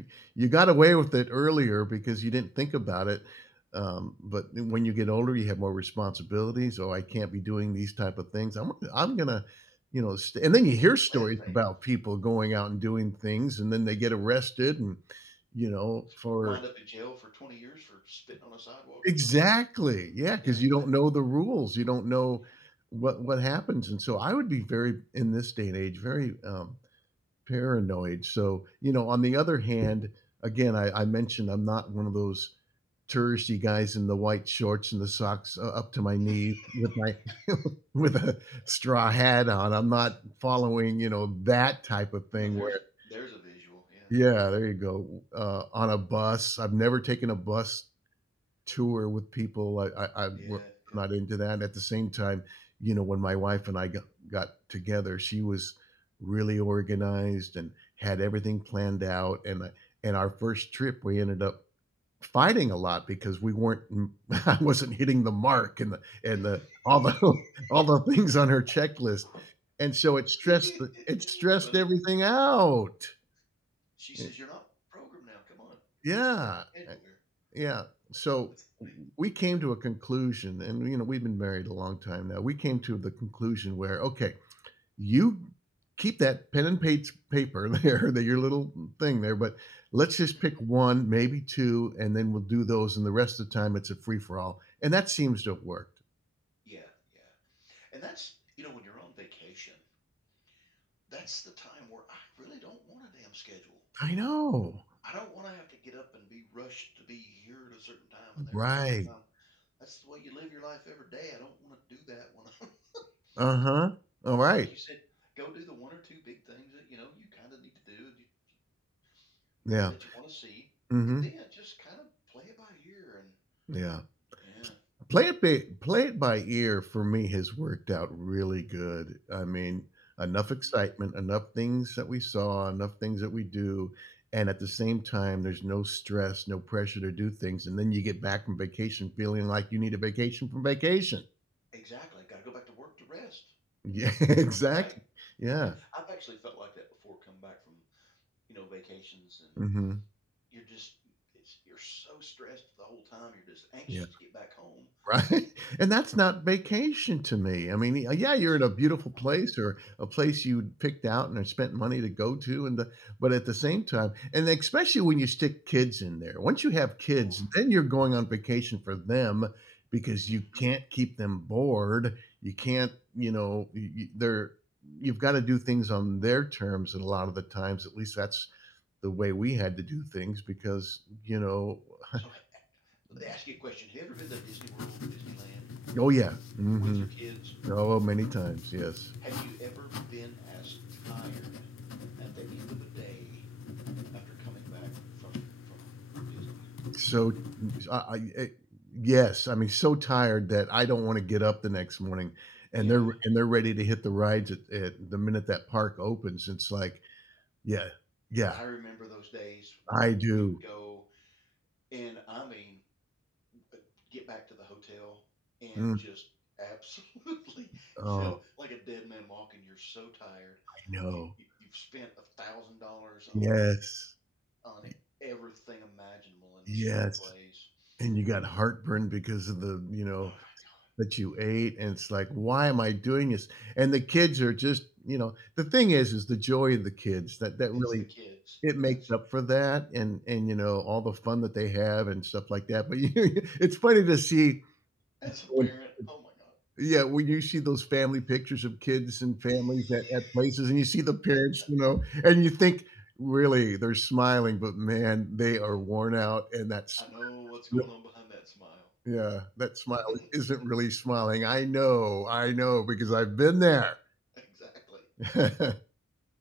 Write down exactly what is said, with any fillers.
You got away with it earlier because you didn't think about it, um, but when you get older, you have more responsibilities, "Oh, I can't be doing these type of things. I'm I'm gonna, you know, st" and then you hear stories about people going out and doing things, and then they get arrested and, you know, for Wind up in jail for twenty years for spitting on a sidewalk or something. Exactly, yeah, 'cause Yeah. you don't know the rules, you don't know what what happens, and so I would be very in this day and age, very, um, paranoid, so, you know, on the other hand, again, I I mentioned I'm not one of those touristy guys in the white shorts and the socks u up to my knee with my with a straw hat on, I'm not following, you know, that type of Well, thing where there's there's a visual, yeah. Yeah, there you go, uh, on a bus, I've never taken a bus tour with people, I I I we're Yeah, yeah. not into that, at the same time, you know, when my wife and I got got together, she was really organized and had everything planned out, and I and our first trip, we ended up fighting a lot because we weren't m I wasn't hitting the mark and the and the all the all the things on her checklist, and so it stressed the it stressed Funny. everything out. She Eh says, "You're not programmed now, come on. Get Yeah, your head eh together." yeah, so That's w funny. we came to a conclusion, and, you know, we've been married a long time now, we came to the conclusion where, "Okay, you keep that pen and pates paper there, the your little thing there, but let's just pick one, maybe two, and then we'll do those, and the rest of the time, it's a free for all," and that seems to have worked. Yeah, yeah, and that's you know, when you're on vacation that's the time where I really don't want a damn schedule. I know. I don't wanna have to get up and be rushed to be here at a certain time and there at a certain Right. time. That's the way you live your life every day, I don't wanna do that when I'm Uh-huh, Like alright. you said, go do the one or two big things that, you know, you kinda need to do, you Yeah. that you wanna see, and Mhm. then just kind of play it by ear and Yeah. Yeah. Play it by play it by ear for me has worked out really good, I mean, enough excitement, enough things that we saw, enough things that we do, and at the same time, there's no stress, no pressure to do things, and then you get back from vacation feeling like you need a vacation from vacation. Exactly, gotta go back to work to rest. Yeah, Right? exactly, Yeah, yeah. I've actually felt like that before coming back from, you know, vacations, and Mhm. you're just it's you're so stressed the whole time, you're just Yeah. anxious to get back home. Right? And that's not vacation to me, I mean, y yeah, you're in a beautiful No. place or a place you'd picked out and have spent money to go to and the but at the same time and especially when you stick kids in there, once you have kids, Oof. then you're going on vacation for them because you Mhm. can't keep them bored, you can't, you know, y y they're you've gotta do things on their terms and a lot of the times, at least that's the way we had to do things because, you know So, ha ha let me ask you a question, have you ever been to Disney World or Disneyland Oh, yeah, with your mhm. kids? Oh, many times, yes. Have you ever been as tired at the end of a day after coming back from from Disney? So, I I eh yes, I mean, so tired that I don't wanna get up the next morning, and they're Yeah. and they're ready to hit the rides at at the minute that park opens, it's like yeah, yeah. I remember those days I when we would do. go, and I mean, uh, get back to the hotel and Mm. just absolutely feel Oh. like a dead man walking, you're so tired, I you know. you you've spent a thousand dollars on Yes. on E everything imaginable in this one Yes, place. and you got heartburn because of the you Oh know, my god. that you ate, and it's like, "Why am I doing this?" And the kids are just you know, the thing is, is the joy of the kids that that It's the really kids, it makes yes. up for that and and, you know, all the fun that they have and stuff like that, but you it's funny to see As a when parent, oh my god. yeah, when you see those family pictures of kids and families at at places, and you see the parents, you know, and you think, "Really, they're smiling, but man, they are worn out, and that I smile know is what's real" going on behind that smile. Yeah, that smile isn't really smiling, I know, I know, because I've been there. Exactly.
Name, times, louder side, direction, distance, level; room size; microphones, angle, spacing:
voice 1, 0.0-3.5 3.7-9.6 9.9-16.6 19.0-26.7 27.5-30.1 30.4-32.5 33.1-37.1 37.5-37.6 37.9-40.1 40.4-42.8 44.1-47.8 48.7-50.6 50.9-55.7 56.2-57.7 58.0-59.7 60.0-61.5 62.3-67.4 67.7-69.2 69.8-70.7 71.1-73.1 74.2-74.3 76.0-76.6 77.5-78.5 78.8-84.3 85.0-85.5 86.0-94.5 94.8-95.8 104.0-104.8 108.4-109.1 113.4-113.9 114.2-114.7 119.7-119.9 120.9-121.3 123.7-124.0 125.1-129.8 130.2-141.2 143.8-144.8 145.4-145.7 149.6-150.0 153.9-154.1 155.1-174.5 174.8-178.7 179.0-181.0 181.3-182.2 185.9-187.1 187.7-189.1 196.9-198.5 198.9-207.2 207.6-208.0 208.3-208.6 209.9-210.6 215.8-216.0 218.0-218.3 220.9-221.3 223.3-224.1 226.7-227.3 228.0-230.3 231.0-238.0 238.6-244.6 245.5-245.7 246.8-257.3 257.7-257.8 259.1-264.0 265.2-265.8, right 2 dB, 15° right, 0.3 m, -28 dB
voice 2, 11.1-11.5 16.1-19.3 20.4-20.9 22.5-22.6 36.2-37.7 42.3-42.8 43.0-44.1 50.4-51.0 66.3-67.8 69.2-69.4 70.0-70.1 70.4-71.8 74.0-74.6 74.9-75.8 76.4-76.5 76.7-77.2 78.8-79.0 96.7-99.8 100.5-100.7 101.1-103.8 104.1-104.4 105.0-113.7 114.4-118.2 119.0-119.4 120.0-120.6 121.1-123.4 124.4-124.8 130.4-130.8 141.7-143.5 144.7-144.9 145.6-148.2 148.5-149.6 150.5-150.9 151.4-155.1 158.5-158.6 159.1-159.4 167.2-167.5 170.2-170.7 182.1-182.4 182.8-185.6 186.8-187.5 189.2-191.7 191.9-193.8 194.1-194.9 195.1-195.9 196.3-196.7 202.7-203.1 208.5-211.5 211.9-212.8 213.5-213.8 214.1-215.2 215.6-216.2 216.6-221.2 221.6-222.1 222.4-223.6 224.6-224.9 225.2-228.1 230.2-230.9 237.7-239.1 245.2-246.5 249.5-250.4 251.3-251.4 255.7-255.8 257.0-258.9 260.2-260.3 264.3-265.0, equal, 20° left, 2.5 m, -48 dB
sound 1, 184.1-197.8, left 4 dB, 60° left, 0.5 m, -42 dB
6.9 x 4.9 x 4.7 m
head